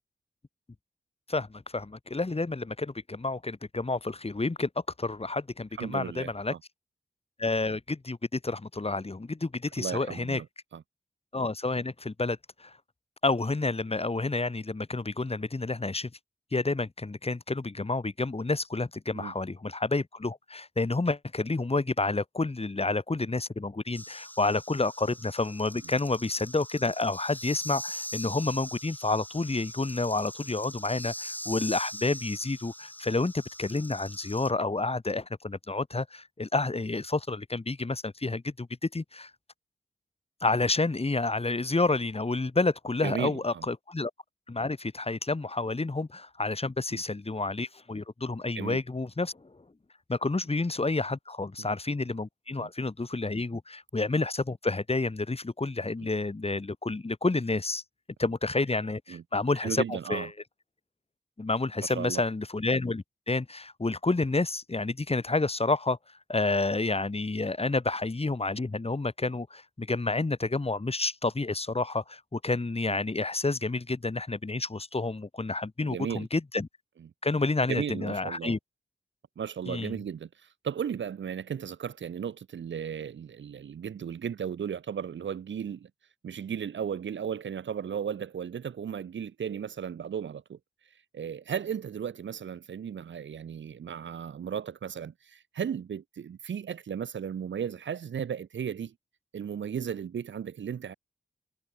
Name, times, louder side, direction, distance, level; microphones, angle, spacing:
voice 1, 1.3-4.7 5.0-6.5 7.4-10.4 11.3-12.7 13.2-16.1 16.5-39.3 40.4-44.1 44.5-49.3 50.1-57.8 58.2-59.8 60.1-60.3 61.4-66.0 66.3-76.7 77.2-78.6 79.7-80.0, left 3 dB, 30° left, 2.3 m, -29 dB
voice 2, 5.8-6.6 9.8-10.5 10.7-10.8 19.1-19.3 25.8-25.9 43.0-43.7 46.9-47.0 48.5-48.8 51.6-51.7 52.6-52.7 59.1-59.2 59.6-60.3 61.8-62.2 75.8-76.3 77.0-77.1 77.7-78.6 79.4-80.3 80.6-85.9 86.2-90.6 91.1-98.9 99.3-100.9, right 8 dB, 80° right, 1.2 m, -35 dB
sound 1, 23.9-34.5, left 1 dB, 10° left, 5.4 m, -41 dB
cardioid pair, 50°, 19 cm